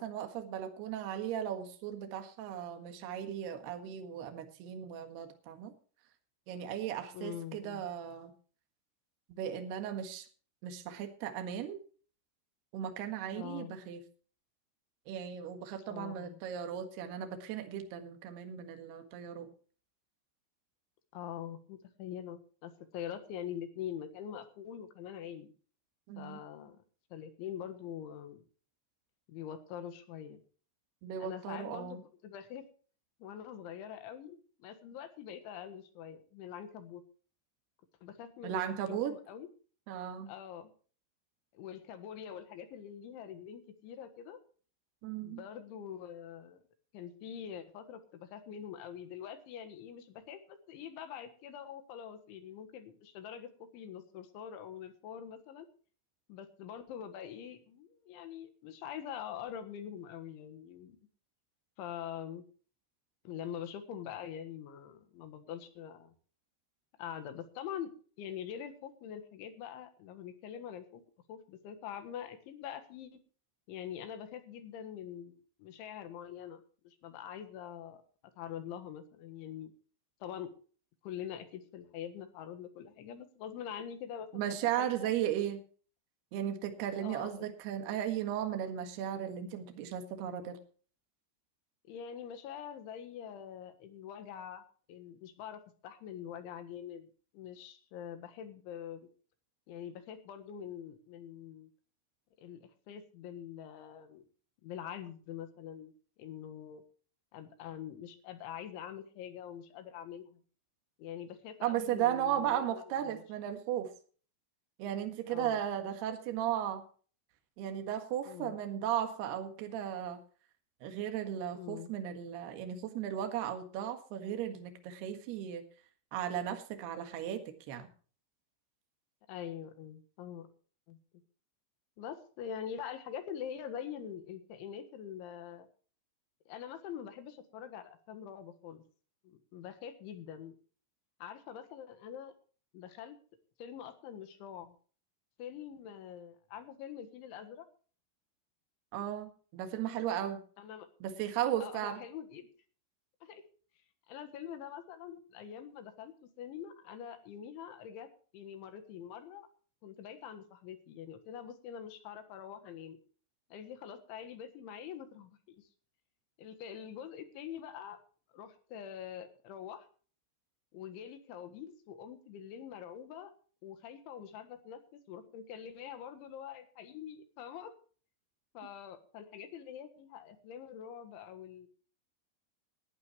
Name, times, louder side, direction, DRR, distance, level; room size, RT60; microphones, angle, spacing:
voice 1, 0.0-5.7 6.5-8.3 9.3-10.3 10.6-11.8 12.7-14.0 15.1-19.5 26.1-26.4 31.0-32.0 38.4-39.1 39.9-40.3 45.0-45.4 84.3-85.6 86.3-90.6 111.6-113.9 114.8-116.8 117.6-120.2 120.8-125.6 126.1-127.9 148.9-150.4 151.0-152.0, right 10 dB, 65° right, 6 dB, 3.4 m, -36 dB
voice 2, 7.1-7.8 13.3-13.8 15.9-16.4 21.1-25.5 26.2-26.8 27.1-28.4 29.3-30.4 31.2-32.0 32.2-32.7 33.2-37.0 38.0-39.5 40.3-40.7 41.5-44.4 45.2-46.6 46.9-55.7 56.3-61.0 61.8-62.5 63.3-66.1 67.0-67.9 68.2-71.0 71.3-73.2 73.7-78.0 78.4-79.7 80.2-80.5 81.0-85.1 87.0-87.5 91.9-94.6 94.9-99.0 99.7-101.7 102.4-104.3 104.6-106.8 107.3-110.4 111.0-113.2 115.3-115.6 118.3-118.6 121.5-121.9 129.3-130.5 130.9-131.0 132.0-135.7 136.5-138.8 139.2-140.6 141.2-142.3 142.7-143.2 143.6-144.7 145.4-147.7 150.6-150.9 151.6-152.5 153.2-153.4 154.1-158.1 158.3-159.5 159.8-163.0 163.5-165.7 166.4-168.0 168.3-169.9 170.7-173.3 173.6-177.7 178.6-181.7, left 9 dB, 75° left, 8 dB, 3.8 m, -44 dB
18.5 x 12.5 x 3.1 m, 0.41 s
omnidirectional pair, 5.7 m